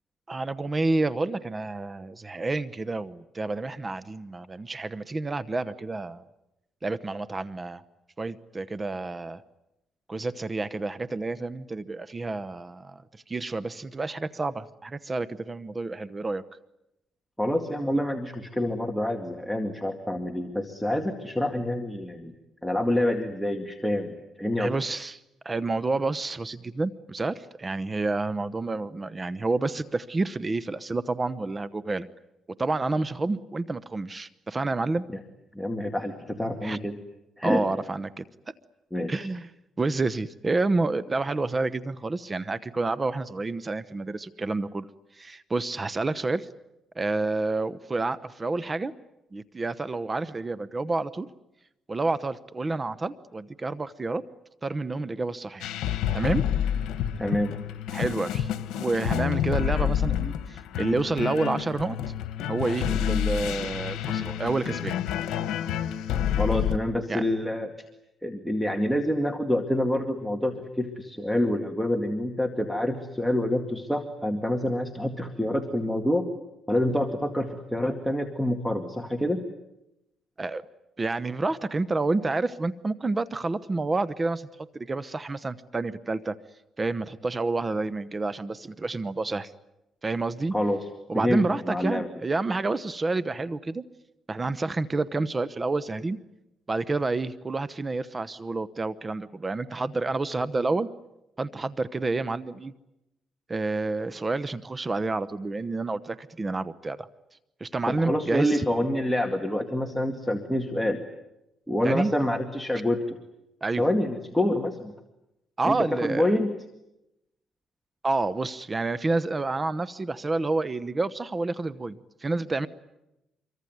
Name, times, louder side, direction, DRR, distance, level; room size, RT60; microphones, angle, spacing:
voice 1, 0.3-6.2 6.8-7.8 8.2-9.4 10.1-13.0 13.3-16.4 24.6-25.2 25.4-32.1 32.6-35.0 36.6-36.8 37.4-38.2 39.1-39.5 39.8-44.9 45.2-46.5 47.0-48.9 49.3-51.3 51.9-54.2 54.6-55.7 56.1-56.4 57.9-62.0 62.5-65.0 67.1-67.2 80.4-80.6 81.0-84.5 84.7-86.3 86.8-89.5 90.0-90.5 91.1-93.8 94.3-96.2 96.7-100.9 101.4-102.7 103.5-107.1 107.6-108.6 111.8-112.1 113.6-113.8 115.6-116.3 118.0-122.7, right 3 dB, 25° right, 14 dB, 0.9 m, -29 dB
voice 2, 17.4-22.3 22.6-24.7 35.5-37.0 37.4-37.6 38.9-39.3 57.2-57.5 66.4-67.7 68.2-76.3 76.7-79.4 90.5-90.9 91.1-92.1 107.9-111.0 111.7-113.2 113.8-114.9 115.6-116.5, left 1 dB, ahead, 4 dB, 2.2 m, -27 dB
sound 1, 55.6-66.8, left 10 dB, 85° left, 1.5 m, -28 dB
26.5 x 23.5 x 9.4 m, 0.91 s
cardioid pair, 90°, 0 cm